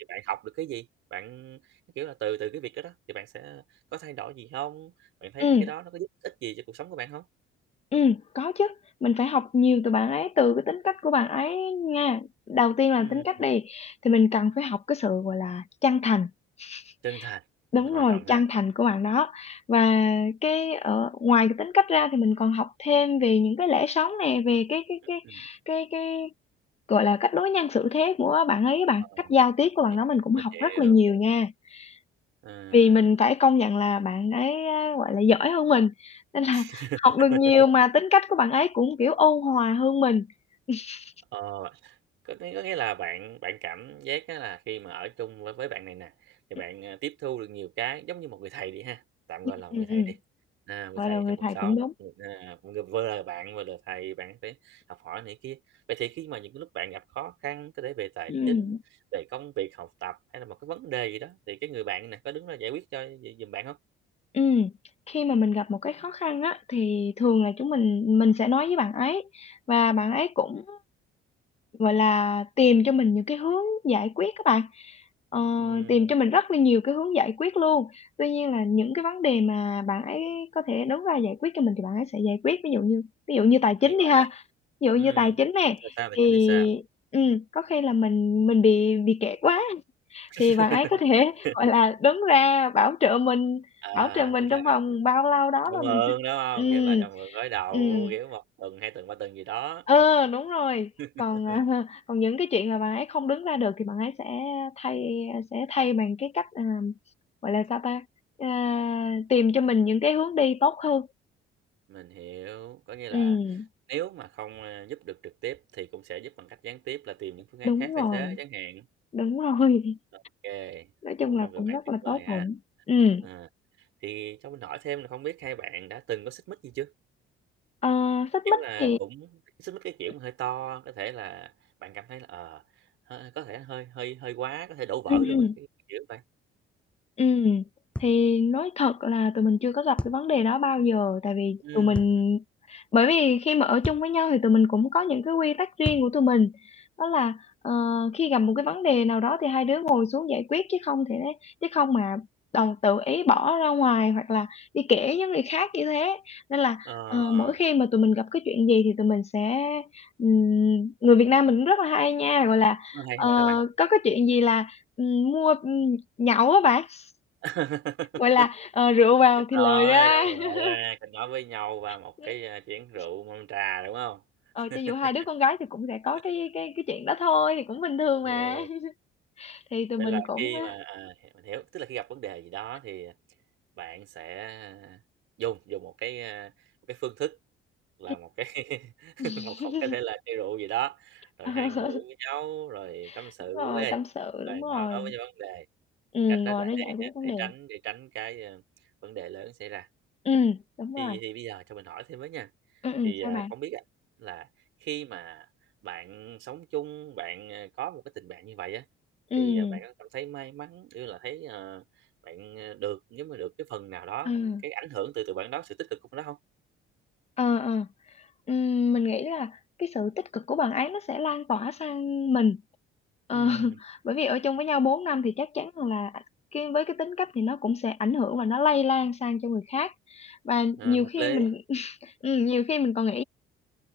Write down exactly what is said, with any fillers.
thì bạn học được cái gì? Bạn, kiểu là, từ từ cái việc đó đó, thì bạn sẽ có thay đổi gì hông? Bạn thấy cái Ừm. đó nó có giúp ích gì cho cuộc sống của bạn hông? Ừm, có chứ, mình phải học nhiều từ bạn ấy, từ cái tính cách của bạn ấy nha. Đầu tiên là tính cách Ừm. đi, thì mình cần phải học cái sự, gọi là, chân thành. Chân thành, Đúng quan rồi, trọng nha. chân thành của bạn đó. Và cái ở ngoài cái tính cách ra thì mình còn học thêm về những cái lẽ sống nè, về cái cái cái Ừm. cái cái, gọi là, cách đối nhân xử thế của bạn ấy á bạn, Ờ, cách giao tiếp của bạn đó mình cũng mình học rất là hiểu. nhiều nha. Vì À. mình phải công nhận là bạn ấy á, gọi là, giỏi hơn mình, nên là học được nhiều mà tính cách của bạn ấy cũng, kiểu, ôn hòa hơn mình. Ờ, có nghĩa có nghĩa là bạn bạn cảm giác á là khi mà ở chung với với bạn này nè, thì Ừm. bạn, à, tiếp thu được nhiều cái giống như một người thầy đi ha, tạm Ừm, gọi là một ừm, người thầy ừm. đi, à, người Gọi là thầy người trong cuộc thầy cũng sống, đúng. ừm, à, vừa vừa là bạn vừa là thầy, bạn phải học hỏi này kia. Vậy thì khi mà những cái lúc bạn gặp khó khăn, có thể về tài chính, Ừm. về công việc, học tập hay là một cái vấn đề gì đó, thì cái người bạn này có đứng ra giải quyết cho gi giùm bạn hông? Ừm, khi mà mình gặp một cái khó khăn á, thì thường là chúng mình mình sẽ nói với bạn ấy, và bạn ấy cũng, gọi là, tìm cho mình những cái hướng giải quyết á bạn. Ờ, tìm Ừm. cho mình rất là nhiều cái hướng giải quyết luôn. Tuy nhiên là những cái vấn đề mà bạn ấy có thể đứng ra giải quyết cho mình thì bạn ấy sẽ giải quyết. Ví dụ như ví dụ như tài Hay chính đi quá! ha, ví dụ như tài Ừm, chính nè, rồi sao, tài chính thì, thì sao? ừm, có khi là mình mình bị bị kẹt quá, thì bạn ấy có thể, gọi là, đứng ra bảo trợ mình, bảo trợ À, mình tức là trong vòng bao lâu đó cho mà mình thích mượn, đúng hông? Kiểu là, ừm, cho mượn gối đầu, ừm. kiểu, một tuần, hai tuần, ba tuần gì đó. Ờ, đúng rồi. Còn, à, còn những cái chuyện mà bạn ấy không đứng ra được thì bạn ấy sẽ thay sẽ thay bằng cái cách, à, gọi là, sao ta, a, tìm cho mình những cái hướng đi tốt hơn. Mình hiểu, có nghĩa là Ừm. nếu mà không, a, giúp được trực tiếp thì cũng sẽ giúp bằng cách gián tiếp là tìm những phương án khác Đúng thay thế rồi, chẳng hạn. đúng rồi. Ô kê, Nói chung cũng là là một người cũng bạn rất tuyệt là tốt vời ha. bụng. Ừm. À, thì cho mình hỏi thêm là không biết hai bạn đã từng có xích mích gì chưa? Ờ, xích Kiểu mích là thì cũng xích mích cái kiểu mà hơi to, có thể là bạn cảm thấy là, ờ, hơi có thể hơi hơi hơi quá, có thể đổ vỡ luôn á, Ừm. kiểu kiểu vậy. Ừm, thì nói thật là tụi mình chưa có gặp cái vấn đề đó bao giờ, tại vì tụi Ừm. mình bởi vì khi mà ở chung với nhau thì tụi mình cũng có những cái quy tắc riêng của tụi mình. Đó là, ờ, khi gặp một cái vấn đề nào đó thì hai đứa ngồi xuống giải quyết chứ không thể chứ không mà đồng tự ý bỏ ra ngoài hoặc là đi kể với người khác như thế. Nên là, ờ, mỗi Ờ. khi mà tụi mình gặp cái chuyện gì thì tụi mình sẽ ừm, người Việt Nam mình cũng rất là hay nha, gọi là, Ơ, hay hay sao ờ, bạn? có cái chuyện gì là, ừm, mua, ừm, nhậu á bạn. Gọi là, ờ, rượu vào Kết thì lời nối, ra. rồi lời ra, kết nối với nhau qua một cái, a, chén rượu, mâm trà, đúng hông? Ờ, cho dù hai đứa con gái thì cũng sẽ có cái cái cái chuyện đó thôi, thì cũng bình thường mà. Hiểu. Thì tụi Vậy là mình cũng, khi ơ mà, à, h mình hiểu, tức là khi gặp vấn đề gì đó thì, à, bạn sẽ dùng dùng một cái, a, một cái phương thức là một cái một hộp có thể là chai rượu gì đó, rồi Ờ. hai ngồi uống với nhau, rồi tâm Đúng sự rồi, đi, tâm sự, rồi đúng nói nói rồi. với nhau vấn đề. Cách Ừm, đó ngồi rất đó giải hay ha, quyết vấn để đề. tránh để tránh cái, a, vấn đề lớn xảy ra. Ừm, đúng rồi. Thì thì bây giờ cho mình hỏi thêm với nha, Ừm, ừm, thì, sao à, bạn? không biết á là khi mà bạn sống chung, bạn, à, có một cái tình bạn như vậy á, thì, à, bạn Ừm. có cảm thấy may mắn, kiểu là, thấy, ờ, bạn, ờ, được giống như được cái phần nào đó, Ừm. cái ảnh hưởng từ từ bạn đó, sự tích cực của bạn đó hông? Ờ, ờ. Ừm, mình nghĩ là cái sự tích cực của bạn ấy nó sẽ lan tỏa sang mình. Ờ, Ừm. bởi vì ở chung với nhau bốn năm thì chắc chắn rằng là cái với cái tính cách thì nó cũng sẽ ảnh hưởng và nó lây lan sang cho người khác. Và Ờ, nhiều hợp khi lý. mình ừm, nhiều khi mình còn nghĩ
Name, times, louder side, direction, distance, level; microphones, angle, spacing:
voice 1, 0.1-1.6 1.9-3.6 3.9-4.9 5.2-7.3 13.0-13.2 17.0-17.4 17.8-18.4 25.2-25.5 29.0-29.3 30.4-31.0 32.4-32.9 36.5-37.0 37.3-37.4 41.3-42.0 42.2-49.0 49.3-50.2 50.7-55.6 55.9-58.8 59.1-63.8 75.6-76.1 83.8-84.3 85.0-85.3 86.0-86.7 90.3-90.9 91.4-91.5 93.8-94.8 95.7-99.9 101.0-101.7 111.9-113.4 113.9-118.9 120.1-120.9 121.2-121.8 122.0-122.5 123.2-123.5 124.0-126.9 128.5-131.5 131.8-132.6 133.1-136.2 141.6-142.2 156.9-157.6 162.9-163.6 167.4-168.5 169.5-174.2 174.6-175.0 178.2-178.7 180.0-183.1 183.7-185.0 185.4-186.5 186.9-187.4 188.0-194.0 194.5-195.6 196.3-198.6 199.0-199.9 201.0-202.5 203.0-203.8 204.2-204.5 204.8-205.5 205.8-208.8 209.3-211.8 212.2-214.4 214.6-216.4 223.3-223.8 230.8-231.5, right 13 dB, 70° right, 4.7 m, -35 dB
voice 2, 7.9-8.7 9.0-16.3 16.6-16.8 17.1-17.2 17.7-26.3 26.9-31.9 32.7-40.3 40.7-41.1 49.7-50.1 51.0-51.9 58.3-58.8 64.3-64.7 65.1-70.8 71.8-75.0 75.3-84.3 84.8-85.9 86.2-86.8 87.1-89.8 90.1-93.6 94.0-96.0 96.6-97.1 97.7-98.1 99.9-100.9 101.2-106.9 107.4-108.0 108.4-111.1 113.1-113.6 117.6-118.4 119.1-120.0 121.0-122.6 122.9-123.3 127.8-129.0 135.1-135.5 137.2-137.6 138.0-142.4 142.7-146.5 147.0-147.4 147.6-152.3 152.5-167.0 168.2-170.8 174.6-178.9 179.4-180.7 189.2-189.9 191.4-192.0 193.5-195.1 196.1-197.5 200.3-201.2 202.8-203.5 209.3-209.8 214.3-214.6 217.4-217.9 218.5-219.5 219.8-222.6 223.3-226.2 226.5-233.2, left 6 dB, 30° left, 1.0 m, -24 dB
sound 1, 137.9-138.2 140.0-140.2 141.9-142.2 143.8-144.1 145.8-146.1, left 1 dB, 5° left, 7.6 m, -32 dB
cardioid pair, 145°, 21 cm